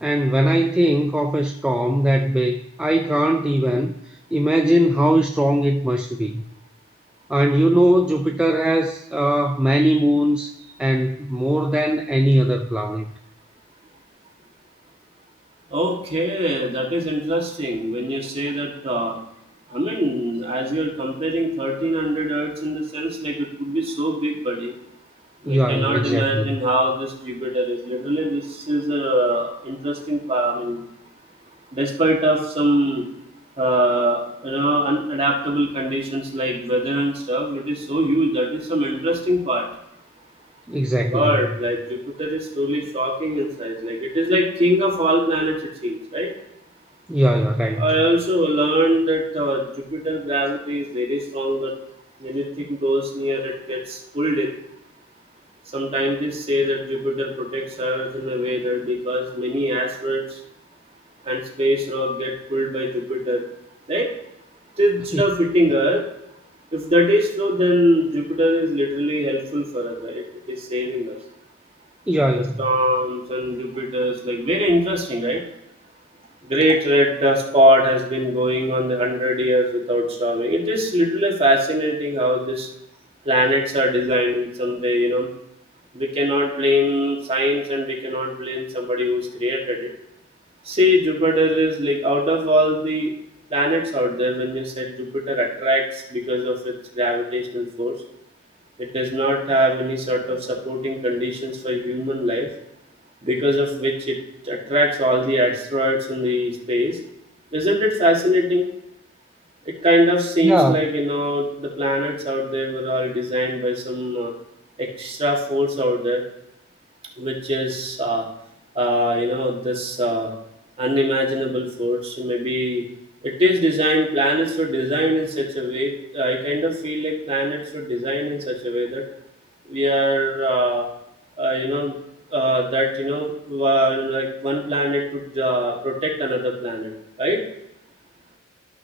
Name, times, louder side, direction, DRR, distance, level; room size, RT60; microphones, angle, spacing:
voice 1, 0.0-3.9 4.3-6.4 7.3-10.5 10.8-13.0 25.5-26.6 40.7-41.4 47.1-47.9 65.1-65.2 72.1-72.6 110.4-110.8, equal, 5° right, 3 dB, 0.3 m, -20 dB
voice 2, 15.7-19.2 19.7-24.7 25.4-30.8 31.7-33.0 33.6-39.7 41.1-46.3 47.7-51.7 52.2-54.5 55.7-60.4 61.2-63.4 63.9-64.1 64.8-66.0 66.7-71.2 72.4-75.4 76.4-82.7 83.2-85.3 85.9-89.9 90.6-93.1 93.5-97.9 98.8-102.5 103.2-104.2 104.4-107.0 107.5-108.6 109.6-114.3 114.8-116.2 117.2-118.3 118.7-120.3 120.8-122.8 123.2-129.0 129.7-130.9 131.4-131.9 132.3-136.9 137.2-137.4, equal, 30° right, -1 dB, 1.5 m, -22 dB
13.0 x 6.2 x 2.7 m, 0.83 s
head